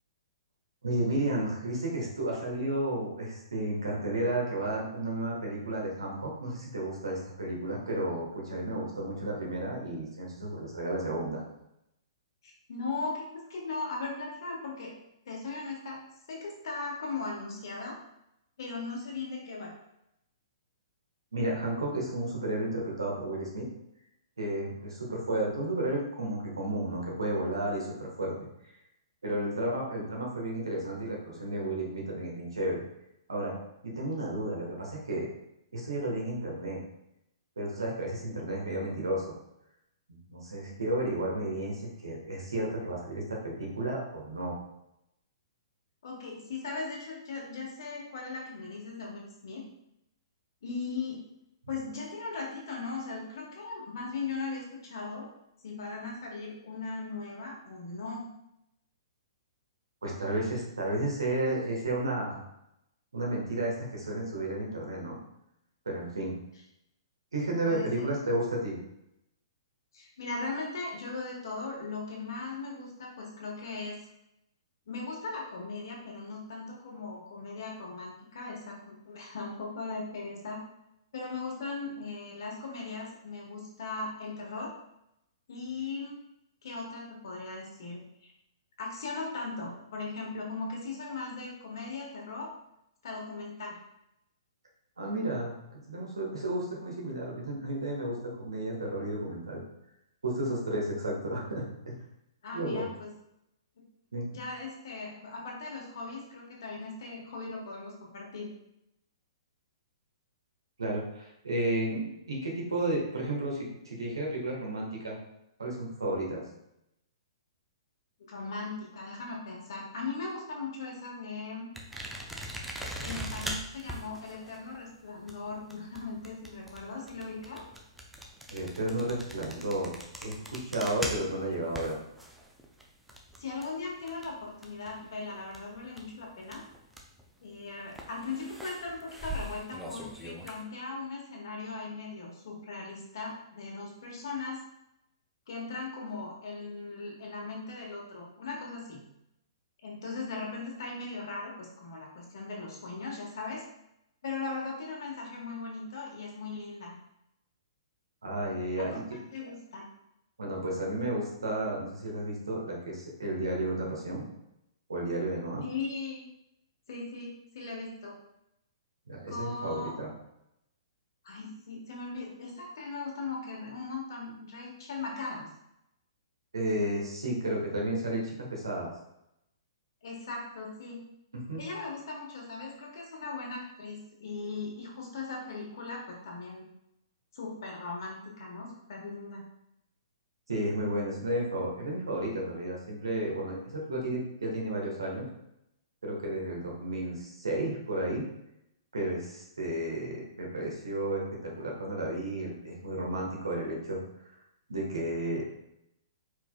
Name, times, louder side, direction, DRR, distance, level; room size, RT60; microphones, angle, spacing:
voice 1, 0.8-11.4 21.3-23.6 24.4-28.3 29.2-32.8 33.3-33.6 33.8-35.3 35.7-36.8 37.6-39.3 40.3-44.5 60.0-62.4 63.1-65.2 65.8-66.4 67.3-68.8 95.0-99.6 100.2-101.9 102.5-102.8 104.1-104.3 110.8-115.2 115.6-116.4 128.5-129.9 130.2-131.9 158.2-159.0 160.4-164.2 164.9-165.6 169.1-170.1 176.5-178.9 181.3-181.6 190.5-195.3 196.0-198.2 198.9-204.0 204.7-205.6, right 1 dB, 70° right, -1 dB, 1.4 m, -32 dB
voice 2, 12.4-14.9 15.2-16.0 16.3-18.0 18.6-19.7 46.0-49.7 50.6-51.2 51.7-55.3 55.6-58.3 67.6-68.3 69.9-74.0 74.9-80.6 81.1-84.7 85.5-86.2 86.6-88.3 88.8-92.5 93.0-93.8 102.4-103.1 104.3-108.5 118.3-121.7 123.0-127.6 133.4-136.6 137.4-144.6 145.5-149.0 149.8-153.6 154.2-157.0 158.8-159.9 165.6-166.2 166.9-168.2 169.3-170.0 171.2-175.5 180.0-181.0 181.6-186.7 187.3-189.5, left 3 dB, 50° left, -1 dB, 1.3 m, -38 dB
sound 1, 121.8-135.1 135.4-137.2 137.9-140.6, right 1 dB, 5° right, 0.5 m, -41 dB
4.7 x 4.2 x 2.3 m, 0.81 s
figure-of-eight pair, 115°, 3 cm